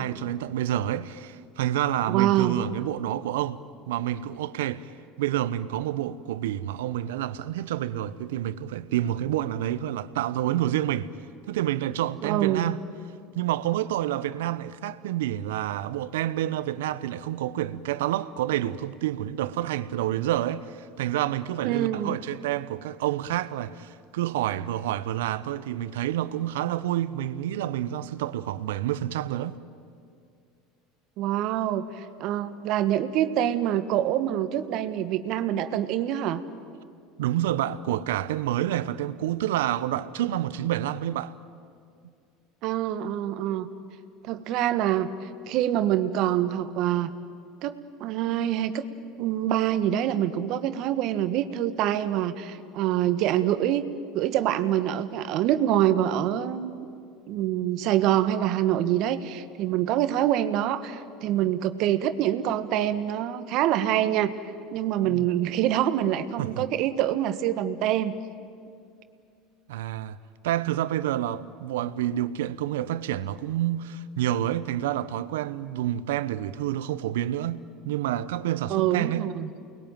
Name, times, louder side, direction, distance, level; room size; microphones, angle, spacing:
voice 1, 0.0-3.6 3.9-4.9 5.2-11.1 11.5-12.8 13.3-29.6 37.2-41.3 65.1-65.3 66.4-66.7 69.7-70.2 70.4-79.3, right 12 dB, 75° right, 0.9 m, -28 dB
voice 2, 2.1-2.6 12.2-12.7 21.6-22.1 31.2-36.4 42.6-43.7 44.2-45.1 45.5-47.1 47.6-48.9 49.2-53.8 54.1-56.8 57.3-64.3 64.7-68.2 78.7-79.5, right 11 dB, 60° right, 1.4 m, -25 dB
29.0 x 21.0 x 9.2 m
hypercardioid pair, 80°, 0 cm